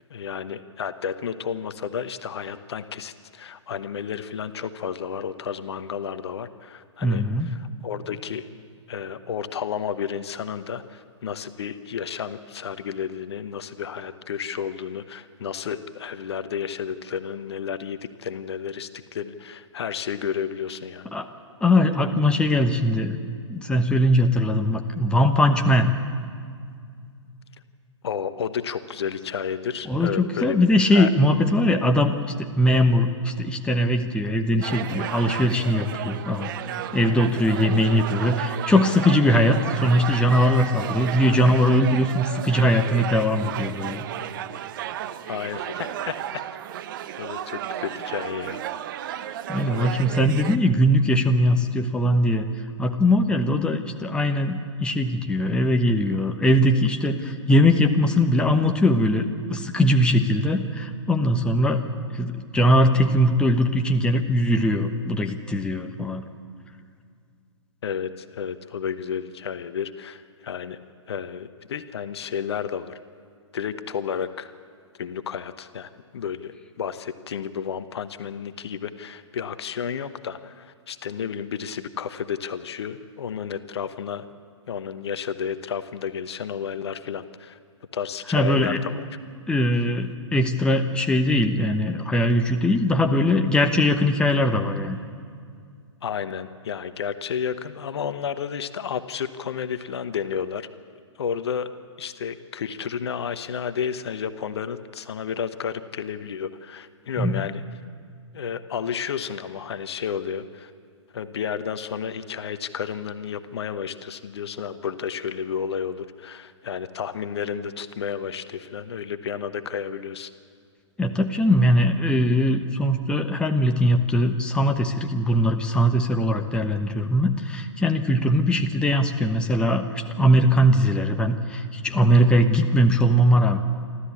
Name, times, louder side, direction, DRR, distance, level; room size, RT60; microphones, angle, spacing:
voice 1, 0.1-8.4 8.9-21.1 28.0-30.6 30.9-31.1 45.3-46.4 47.2-48.6 49.6-49.9 67.8-70.8 71.1-73.0 73.5-74.5 75.0-84.2 84.7-87.6 87.9-89.1 96.0-100.7 101.2-101.7 102.0-107.6 108.3-110.7 111.1-120.3, left 7 dB, 60° left, 11 dB, 1.1 m, -31 dB
voice 2, 7.0-7.5 21.1-21.3 21.6-23.2 23.5-26.0 29.9-36.5 36.9-44.0 49.2-52.5 52.8-61.8 62.1-66.2 88.3-88.8 89.5-95.0 107.2-107.4 121.0-133.6, equal, 5° left, 4 dB, 1.1 m, -21 dB
sound 1, 34.6-50.6, right 11 dB, 45° right, 0.8 m, -33 dB
27.5 x 13.0 x 8.4 m, 2.2 s
figure-of-eight pair, 120°, 16 cm